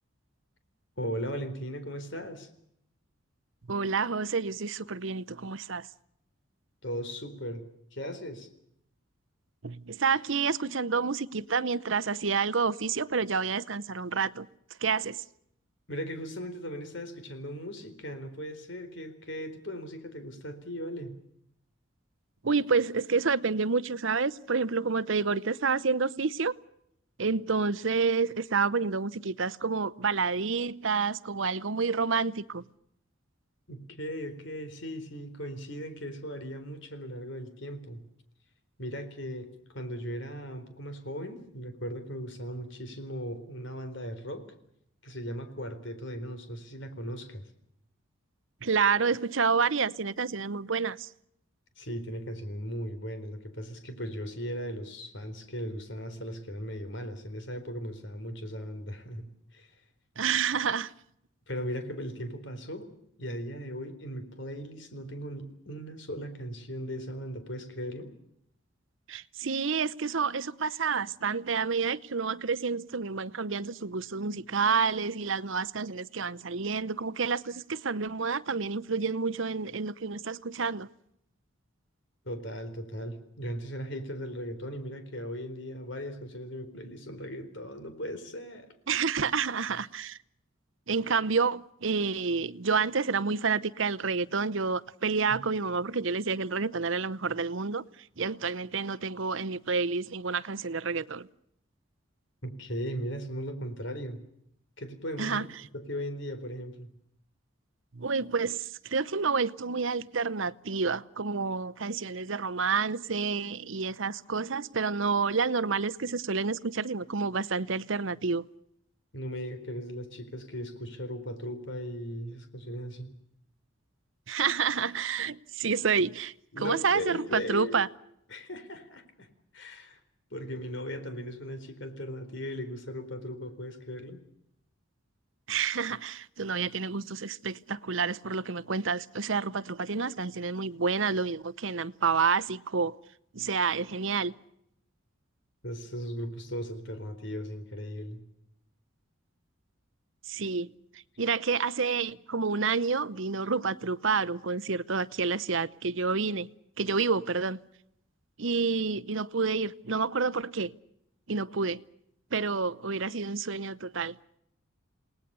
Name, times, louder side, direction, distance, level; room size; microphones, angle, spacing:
voice 1, 1.0-2.5 6.8-7.6 7.9-8.5 15.9-21.1 33.7-38.0 38.8-44.4 45.0-47.4 51.8-59.3 59.5-59.7 61.5-62.9 63.2-68.1 82.2-88.7 95.3-95.4 102.4-104.2 104.8-105.4 105.7-106.9 119.1-123.1 126.5-127.8 128.3-129.3 129.5-130.0 130.3-134.2 145.6-148.2, equal, 60° left, 4.3 m, -38 dB
voice 2, 3.7-5.9 9.6-14.5 14.8-15.2 22.4-26.5 27.2-32.6 48.6-51.1 60.2-60.9 69.1-80.9 88.9-90.2 90.9-97.8 98.2-101.3 105.2-105.5 107.9-118.5 124.3-127.9 135.5-143.0 143.3-144.3 150.3-156.5 156.8-157.6 158.4-160.7 161.3-161.8 162.3-164.2, right 5 dB, 65° right, 0.8 m, -29 dB
29.0 x 19.5 x 6.9 m
head